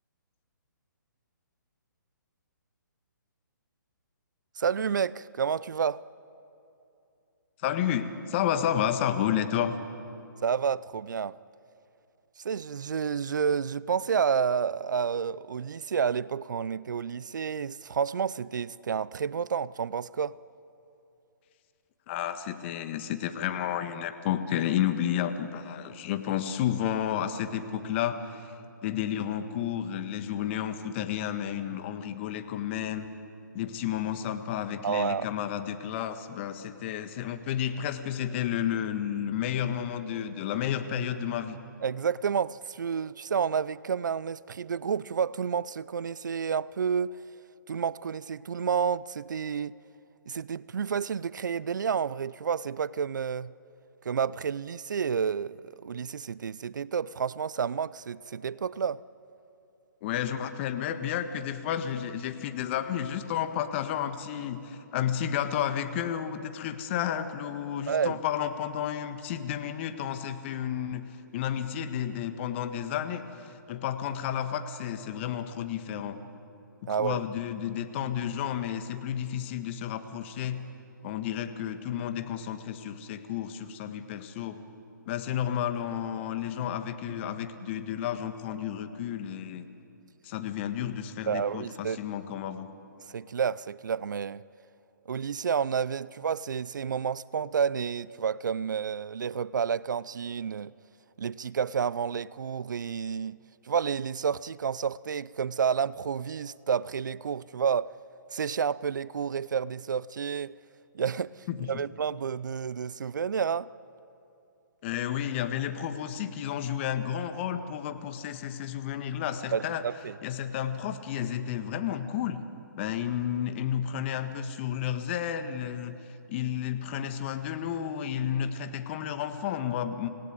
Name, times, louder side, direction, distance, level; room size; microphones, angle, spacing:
voice 1, 4.6-6.0 10.4-11.4 12.4-20.4 34.8-35.3 41.8-47.1 47.7-49.8 50.3-53.5 54.0-59.0 67.9-68.2 76.9-77.2 91.3-92.0 93.1-94.4 95.1-100.7 101.2-103.4 103.6-107.9 108.3-110.6 110.9-113.7 119.5-120.2, right 7 dB, 65° right, 0.5 m, -30 dB
voice 2, 7.6-9.8 22.1-28.5 28.8-33.1 33.5-41.6 60.0-76.2 76.8-80.6 81.0-84.6 85.1-89.6 90.2-92.7 111.5-111.7 114.8-119.8 120.2-122.4 122.7-126.0 126.3-130.1, left 10 dB, 35° left, 1.6 m, -31 dB
26.5 x 18.0 x 9.1 m
figure-of-eight pair, 140°, 11 cm